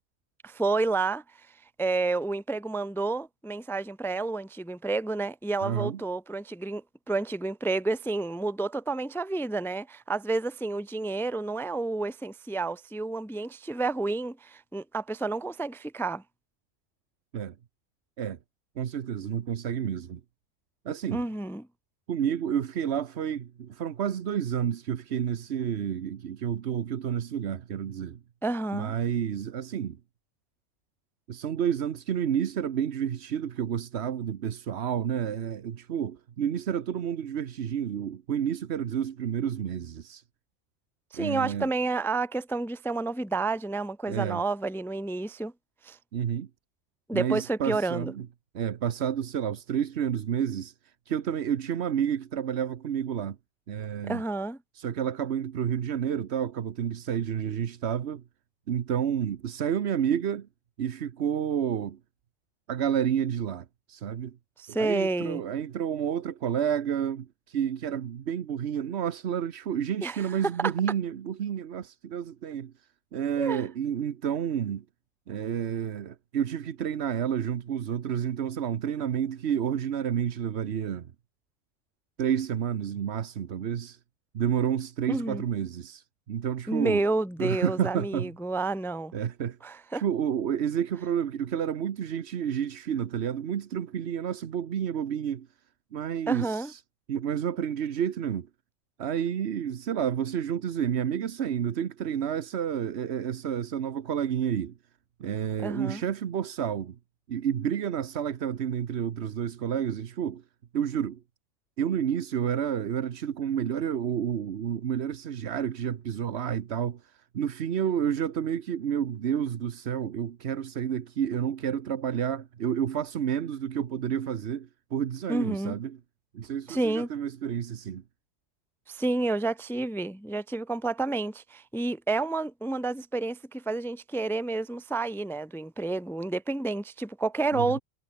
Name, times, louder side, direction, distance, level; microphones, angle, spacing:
voice 1, 0.4-1.2 1.8-6.8 7.1-16.2 21.1-21.6 28.4-28.9 41.1-45.5 45.8-46.0 47.1-48.1 54.0-54.6 64.6-65.4 70.0-70.4 70.6-70.7 73.4-73.6 85.1-85.4 86.7-89.1 89.6-90.0 96.3-96.7 105.6-106.0 125.3-125.8 126.7-127.1 128.9-137.8, right 3 dB, 5° left, 0.4 m, -30 dB
voice 2, 5.6-6.0 17.3-17.5 18.2-18.4 18.8-20.2 20.8-21.2 22.1-28.2 28.7-30.0 31.3-40.2 41.1-41.7 44.1-44.4 46.1-46.5 47.1-48.3 48.5-53.4 53.7-54.2 54.7-58.2 58.7-60.5 60.8-62.0 62.7-64.4 64.8-72.7 73.1-74.8 75.3-81.1 82.2-84.0 84.3-87.0 87.4-88.3 89.1-89.6 89.9-95.5 95.9-96.8 97.1-98.5 99.0-104.7 105.2-107.0 107.3-110.4 110.7-111.2 111.8-126.0 126.3-128.0 137.5-137.8, right 9 dB, 60° right, 1.1 m, -30 dB
omnidirectional pair, 1.3 m